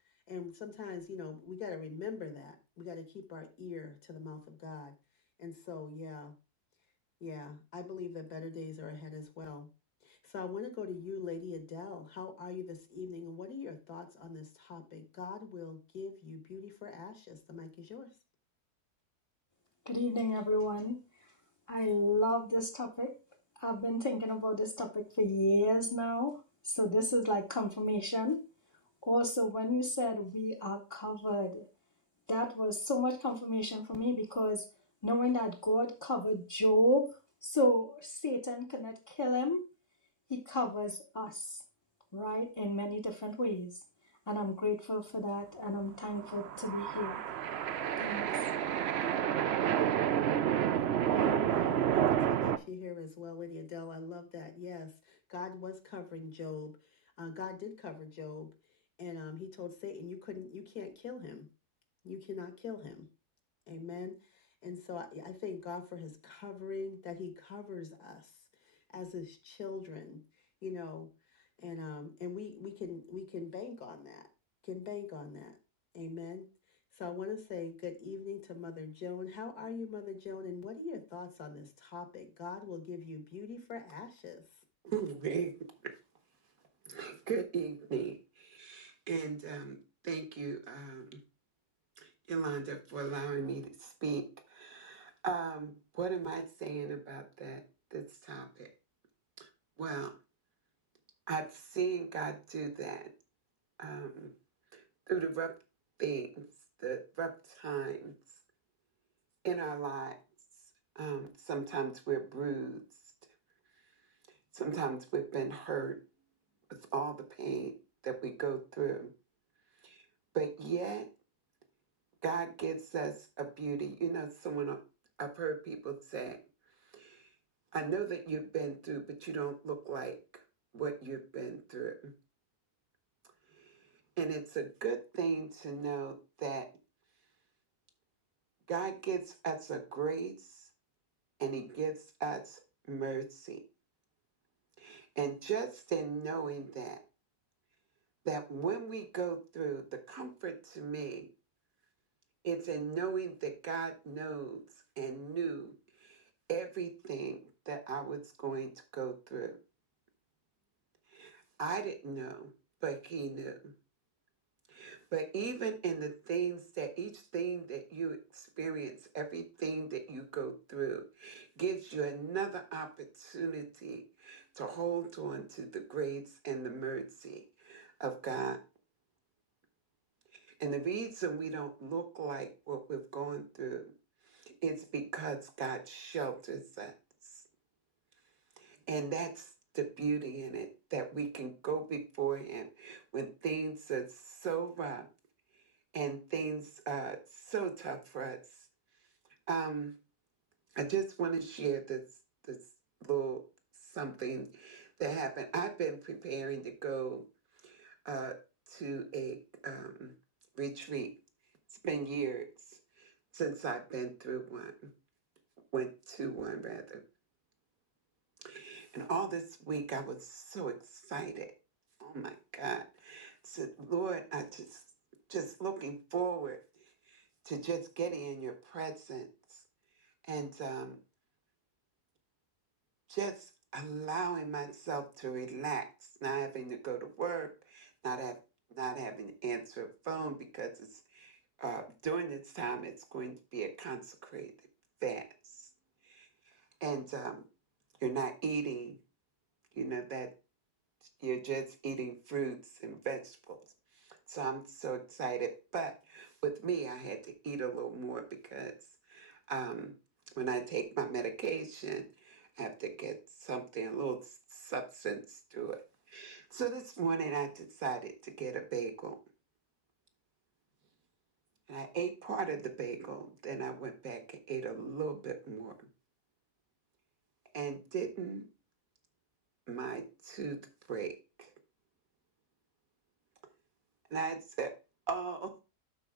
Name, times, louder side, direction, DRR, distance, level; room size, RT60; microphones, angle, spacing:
voice 1, 0.3-4.9 5.4-6.3 7.2-9.7 10.0-18.1 51.2-58.5 59.0-61.5 62.0-63.1 63.7-68.3 68.6-70.2 70.6-71.1 71.3-74.2 74.6-75.5 75.9-76.5 76.9-84.4, left 5 dB, 75° left, 7 dB, 1.9 m, -43 dB
voice 2, 19.9-21.0 21.7-23.1 23.6-26.3 26.6-28.4 29.0-31.7 32.3-34.6 35.0-37.1 37.4-39.6 40.3-41.6 42.1-43.7 44.3-47.2 48.0-48.3, left 1 dB, 25° left, 3 dB, 0.6 m, -31 dB
sound 1, 46.2-52.6, right 10 dB, 80° right, 0.5 m, -30 dB
voice 3, 84.8-85.5 86.9-89.8 90.0-91.2 92.0-97.6 97.9-98.7 99.4-99.5 99.8-100.1 101.3-103.1 103.8-104.3 104.7-105.5 106.0-106.4 106.8-108.1 109.4-110.2 110.9-112.8 114.5-116.0 116.9-117.7 118.0-119.1 119.8-120.0 120.3-121.1 122.2-124.8 125.2-126.4 126.9-127.2 127.7-130.4 130.7-132.1 133.6-133.7 134.2-136.7 138.7-140.6 141.4-142.6 142.9-143.6 144.8-147.0 148.2-151.3 152.4-154.6 155.0-155.7 156.0-156.2 156.5-157.4 157.7-159.6 161.1-162.5 162.8-163.7 164.7-178.6 180.6-183.9 184.3-186.9 188.6-189.5 189.7-195.1 195.9-198.4 199.5-199.9 200.7-202.0 202.5-202.6 203.0-203.4 203.9-207.2 207.6-208.4 208.7-209.4 209.6-210.1 210.5-211.1 211.8-212.5 213.0-214.9 215.7-217.0 218.4-221.5 222.0-224.8 225.3-226.6 227.1-229.6 230.3-231.0 233.1-235.9 236.2-238.4 238.7-240.9 241.1-244.5 245.0-245.3 246.1-246.3 246.8-247.4 248.0-249.0 249.8-250.3 251.2-253.6 254.3-258.7 259.1-259.9 260.4-264.2 264.5-265.8 266.1-269.2 271.7-275.7 277.5-278.5 279.7-280.6 280.9-281.1 281.4-281.5 284.1-284.7 285.1-285.5, right 6 dB, 65° right, 7 dB, 1.6 m, -37 dB
11.5 x 4.1 x 3.6 m, 0.30 s
omnidirectional pair, 1.7 m